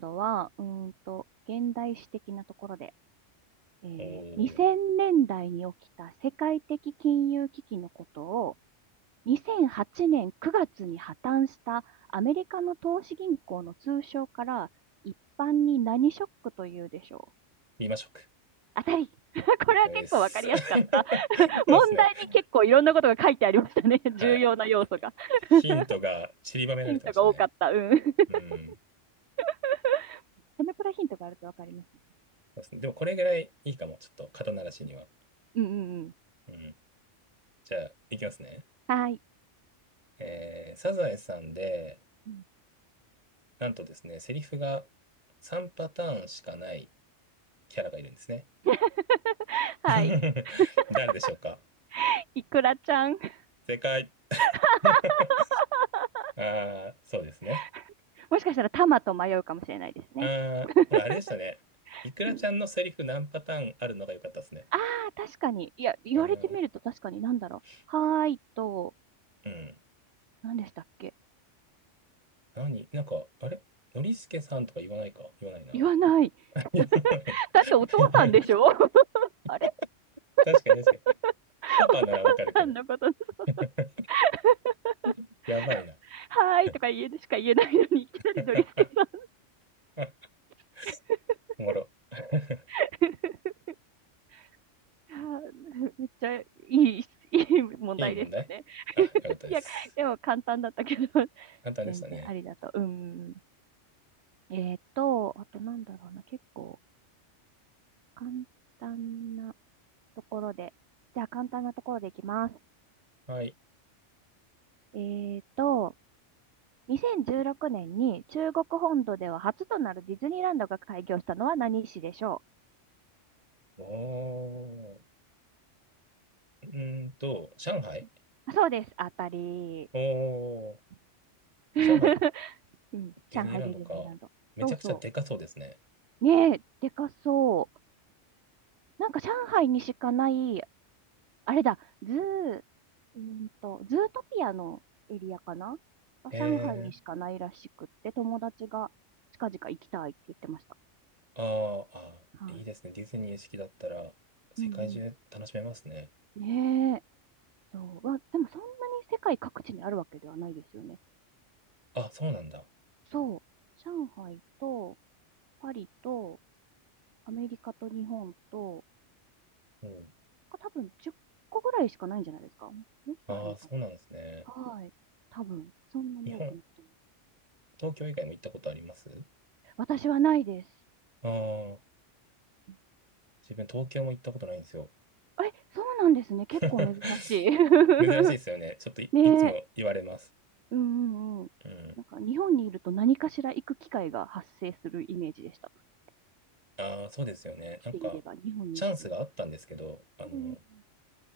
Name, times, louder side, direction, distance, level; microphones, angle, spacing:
voice 1, 0.0-2.8 3.8-5.7 6.0-7.9 8.1-8.5 9.3-11.8 12.1-14.7 15.0-15.1 15.4-16.3 16.6-17.2 18.8-19.1 19.3-25.8 26.8-28.3 29.4-30.2 30.6-31.8 35.5-36.1 38.9-39.2 42.3-42.4 48.7-50.1 51.9-52.2 52.5-53.4 54.4-56.3 57.5-57.7 58.2-60.3 60.8-61.2 61.9-62.4 64.7-67.6 67.9-68.9 70.4-70.7 71.0-71.1 75.7-76.3 77.0-79.7 80.4-80.5 81.2-81.3 81.6-82.0 82.2-83.1 84.1-85.1 85.5-85.8 86.1-88.6 89.0-89.1 90.9-91.2 92.7-93.5 94.3-94.5 95.1-97.1 97.3-99.1 99.4-101.6 101.9-103.3 104.5-106.2 106.6-106.7 108.2-108.4 108.8-109.5 110.3-110.7 111.2-112.5 114.9-115.9 116.9-122.4 128.5-129.9 131.7-132.5 132.9-134.2 134.6-135.0 136.2-137.7 139.0-140.6 141.5-141.8 142.0-142.6 143.2-144.8 145.1-145.8 146.4-147.9 148.2-148.9 149.4-150.1 150.4-150.6 152.4-152.6 154.6-155.0 156.4-157.0 157.7-161.0 163.1-163.4 163.9-164.9 165.6-166.4 167.3-168.8 170.6-171.1 171.5-173.5 174.5-174.9 175.3-175.7 175.9-176.6 179.9-180.6 185.4-186.9 187.3-188.3 189.1-189.5 190.7-191.5 192.1-193.6 193.9-195.5 197.9-198.8 200.3-200.5, right 10 dB, 65° right, 1.0 m, -27 dB
voice 2, 4.0-4.6 17.8-18.3 19.8-20.1 20.4-22.3 24.2-24.4 25.6-27.4 28.3-28.7 32.6-35.1 36.5-36.7 37.7-38.6 40.2-42.0 43.6-44.9 45.4-46.9 47.7-48.4 49.9-51.6 53.7-54.5 54.8-55.3 56.4-57.6 60.2-61.6 62.0-64.6 66.1-66.6 67.7-67.8 69.4-69.7 72.5-73.6 73.9-75.8 76.5-77.4 77.6-78.4 79.6-79.7 80.5-80.8 81.8-82.7 83.5-84.1 85.0-85.9 88.4-88.8 90.0-90.1 90.8-91.0 91.6-92.6 98.0-98.5 99.0-99.5 101.7-102.3 113.3-113.5 123.8-125.0 126.6-128.1 129.9-130.8 131.8-132.1 133.3-134.1 134.6-135.8 146.3-146.9 151.4-152.2 152.5-154.1 154.6-156.1 161.9-162.6 169.8-170.1 173.3-174.5 176.3-176.6 177.8-179.2 181.2-181.8 183.5-184.9 186.6-187.4 188.0-190.3 191.6-192.0 196.8-198.2 198.7-200.6, right 1 dB, 30° right, 6.2 m, -33 dB
omnidirectional pair, 1.3 m